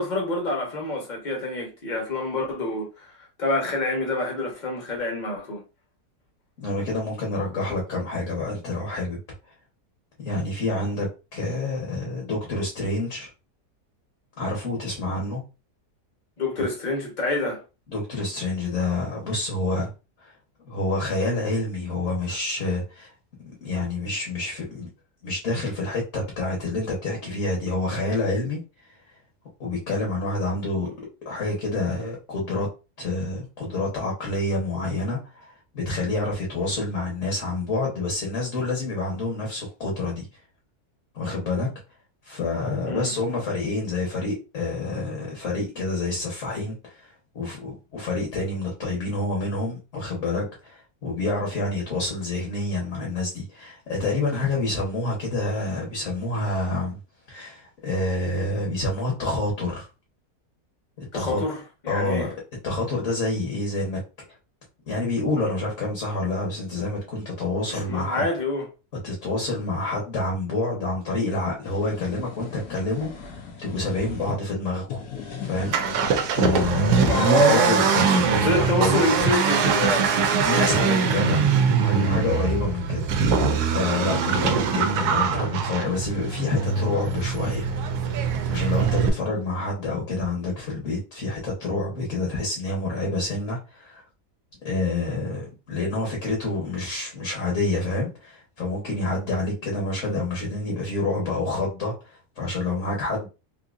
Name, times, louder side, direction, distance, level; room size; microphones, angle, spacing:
voice 1, 0.0-5.6 16.4-17.6 42.9-43.1 61.1-62.3 67.7-68.7 77.1-77.7 78.4-80.2 84.3-84.6, left 2 dB, 35° left, 1.0 m, -26 dB
voice 2, 6.6-9.2 10.2-13.3 14.4-15.4 17.9-19.9 20.2-20.3 20.7-23.1 23.6-24.9 25.2-28.6 29.6-30.9 31.2-32.7 33.0-40.3 41.1-41.7 42.2-57.0 57.3-59.9 61.1-61.4 61.9-62.3 62.6-64.0 64.9-68.2 69.0-75.0 75.4-79.3 80.4-81.5 81.8-83.4 83.7-87.7 88.5-94.0 94.6-95.4 95.7-103.3, left 2 dB, 50° left, 1.4 m, -28 dB
sound 1, 71.4-74.4 74.8-76.7, left 6 dB, 70° left, 1.4 m, -38 dB
Accelerating revving vroom, 75.6-89.1, right 6 dB, 75° right, 1.1 m, -22 dB
3.8 x 2.7 x 2.4 m
omnidirectional pair, 1.7 m